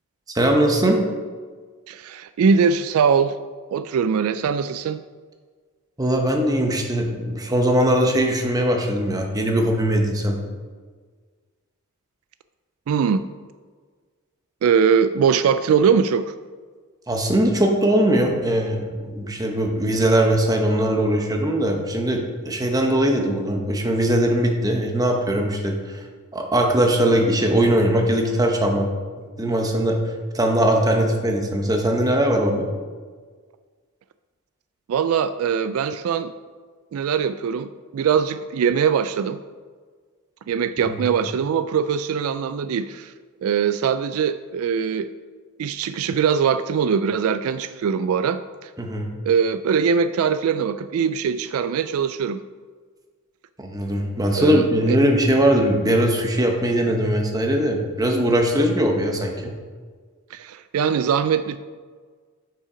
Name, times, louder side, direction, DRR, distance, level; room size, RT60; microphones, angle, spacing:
voice 1, 0.3-1.0 6.0-10.4 17.1-26.0 26.3-28.9 29.4-30.0 30.3-32.7 40.9-41.0 48.8-49.1 53.6-59.5, right 1 dB, 15° right, 2 dB, 0.9 m, -20 dB
voice 2, 1.9-3.4 3.7-5.0 12.9-13.2 14.6-16.3 34.9-36.3 36.9-39.4 40.5-43.1 43.4-45.1 45.6-48.7 49.3-52.4 54.3-55.0 60.3-61.6, right 6 dB, 70° right, 11 dB, 0.3 m, -21 dB
7.0 x 5.7 x 5.0 m, 1.5 s
head